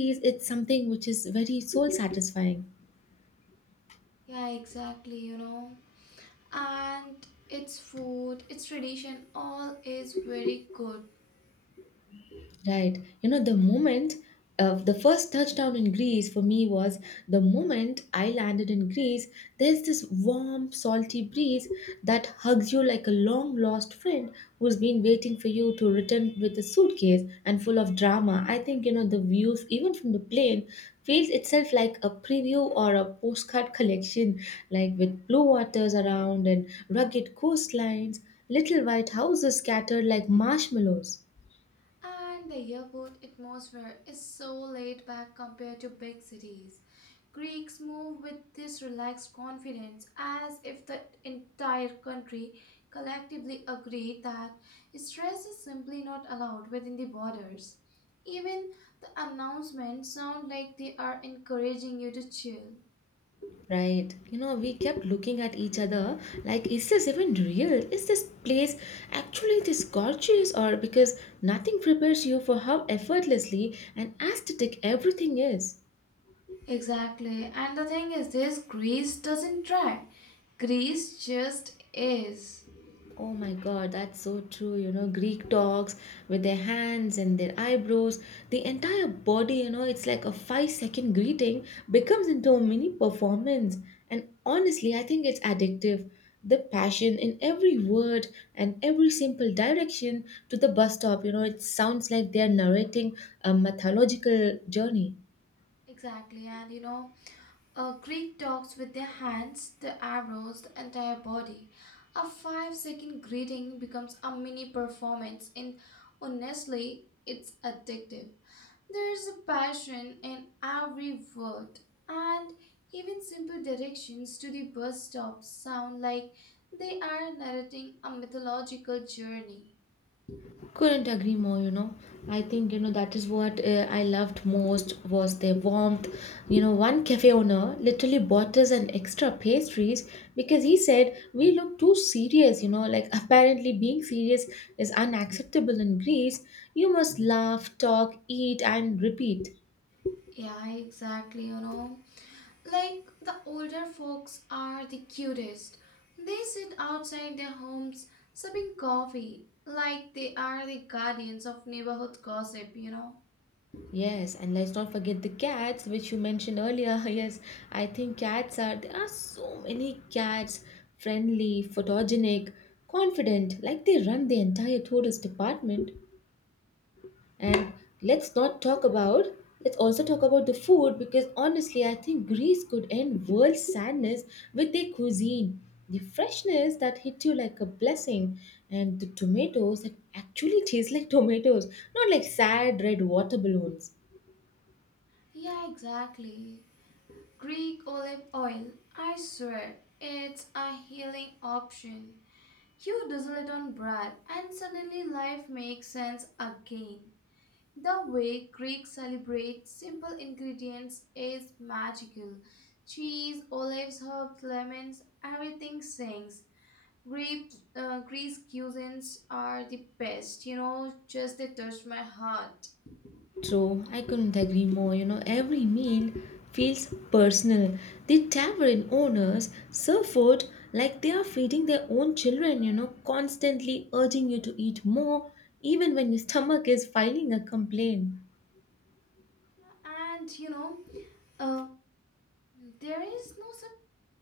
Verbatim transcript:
It's it's something which is very soul satisfying. Yeah, exactly, you know. And its food, its tradition, all is very good. Right. You know, the moment of the first touchdown in Greece for me was the moment I landed in Greece. There's this warm, salty breeze that hugs you like a long lost friend who's been waiting for you to return with a suitcase and full of drama. I think, you know, the views, even from the plane, feels itself like a preview or a postcard collection, like with blue waters around and rugged coastlines, little white houses scattered like marshmallows. And the airport atmosphere is so laid back compared to big cities. Greeks move with this relaxed confidence as if the entire country collectively agreed that stress is simply not allowed within the borders. Even the announcements sound like they are encouraging you to chill. Right. You know, we kept looking at each other like, is this even real? Is this place actually this gorgeous? Or because nothing prepares you for how effortlessly and aesthetic everything is. Exactly. And the thing is this Greece doesn't try. Greece just is. Oh my god, that's so true. You know, Greek dogs with their hands and their eyebrows, the entire body, you know, it's like a five second greeting becomes into a mini performance. And honestly, I think it's addictive. The passion in every word and every simple direction to the bus stop, you know, it sounds like they're narrating a mythological journey. Exactly. And you know, uh, Greek dogs with their hands, the arrows, the entire body. A five second greeting becomes a mini performance, and honestly, it's addictive. There's a passion in every word, and even simple directions to the bus stop sound like they are narrating a mythological journey. Couldn't agree more, you know. I think, you know, that is what uh, I loved most was their warmth. You know, one cafe owner literally bought us an extra pastries because he said we look too serious, you know, like apparently being serious is unacceptable in Greece. You must laugh, talk, eat, and repeat. Yeah, exactly, you know. Like the older folks are the cutest. They sit outside their homes sipping coffee like they are the guardians of neighborhood gossip, you know. Yes, and let's not forget the cats, which you mentioned earlier. Yes, I think cats are, there are so many cats, friendly, photogenic, confident, like they run the entire tourist department. And let's not talk about, let's also talk about the food because honestly, I think Greece could end world sadness with their cuisine. The freshness that hit you like a blessing, and the tomatoes that actually taste like tomatoes, not like sad red water balloons. Yeah, exactly. Greek olive oil, I swear, it's a healing option. You drizzle it on bread, and suddenly life makes sense again. The way Greeks celebrate simple ingredients is magical. Cheese, olives, herbs, lemons, everything sings. Greek, uh, Greece cuisines are the best, you know, just they touch my heart. True, I couldn't agree more. You know, every meal feels personal. The tavern owners serve food like they are feeding their own children, you know, constantly urging you to eat more, even when your stomach is filing a complaint. And you know, uh, there is no such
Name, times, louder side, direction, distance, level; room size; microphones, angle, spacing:
voice 1, 0.0-2.7 10.1-10.6 12.6-14.2 14.6-38.2 38.5-41.2 63.7-75.7 76.5-76.6 83.2-96.0 96.4-105.1 130.8-149.5 150.0-150.2 163.9-172.5 172.9-175.9 177.4-177.8 178.0-185.6 185.9-193.8 223.4-235.3 235.6-238.2, left 4 dB, 30° left, 0.4 m, -26 dB
voice 2, 4.3-7.1 7.5-11.0 12.3-12.5 42.0-43.1 43.4-57.7 58.2-58.9 59.2-62.8 63.4-63.5 76.7-81.6 81.9-83.4 105.9-116.9 117.3-117.4 117.6-121.6 122.1-129.7 130.3-130.6 150.4-152.9 153.2-159.4 159.7-163.1 163.7-163.9 195.3-196.6 197.1-199.7 200.0-207.1 207.8-216.4 216.7-222.5 222.9-223.2 239.6-241.1 241.4-241.7 242.6-243.7, left 2 dB, 50° left, 1.4 m, -37 dB
7.8 x 4.7 x 3.5 m
head